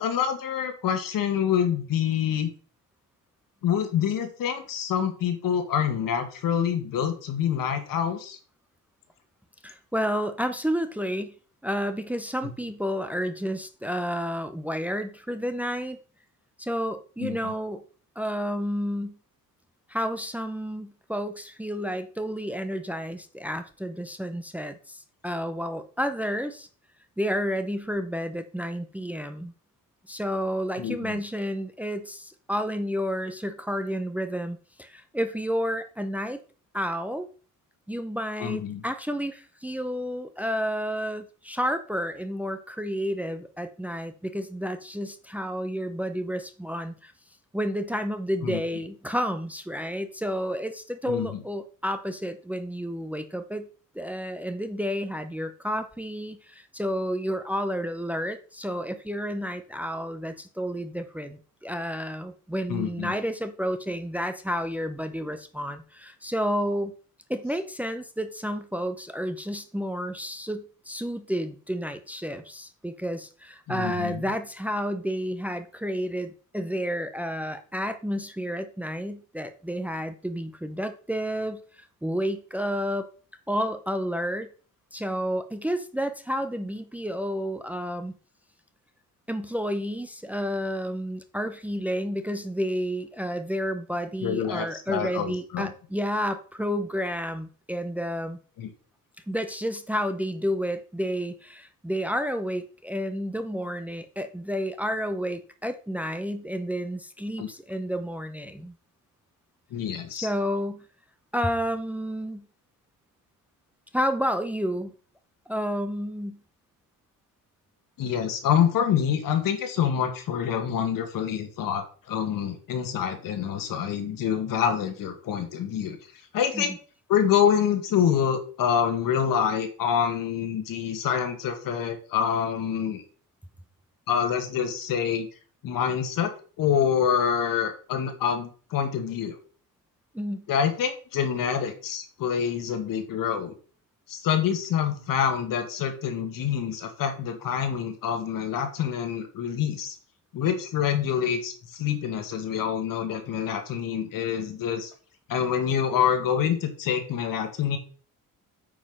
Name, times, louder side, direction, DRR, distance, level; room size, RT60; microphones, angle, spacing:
voice 1, 0.0-2.5 3.6-8.4 17.2-17.5 30.8-31.2 38.4-38.8 48.4-48.6 51.1-51.4 62.7-63.1 73.7-74.2 94.2-95.7 98.6-98.7 107.4-107.5 109.7-110.3 118.0-126.0 126.3-126.7 127.1-133.0 134.1-135.3 135.6-139.4 140.5-143.5 144.1-150.0 150.3-154.9 155.3-157.8, left 8 dB, 80° left, 7 dB, 1.9 m, -26 dB
voice 2, 9.6-11.3 11.6-16.0 16.6-17.8 18.2-19.2 19.9-26.7 27.2-29.5 30.1-36.4 36.7-37.3 37.9-47.1 47.5-53.7 53.9-66.9 67.3-83.1 83.5-84.5 84.9-88.1 89.3-98.4 99.3-108.7 110.1-110.9 111.3-112.5 113.9-114.9 115.5-116.4 126.5-126.6 140.1-140.5, equal, 5° right, 8 dB, 0.6 m, -30 dB
8.7 x 5.3 x 5.6 m, 0.40 s
cardioid pair, 165°, 33 cm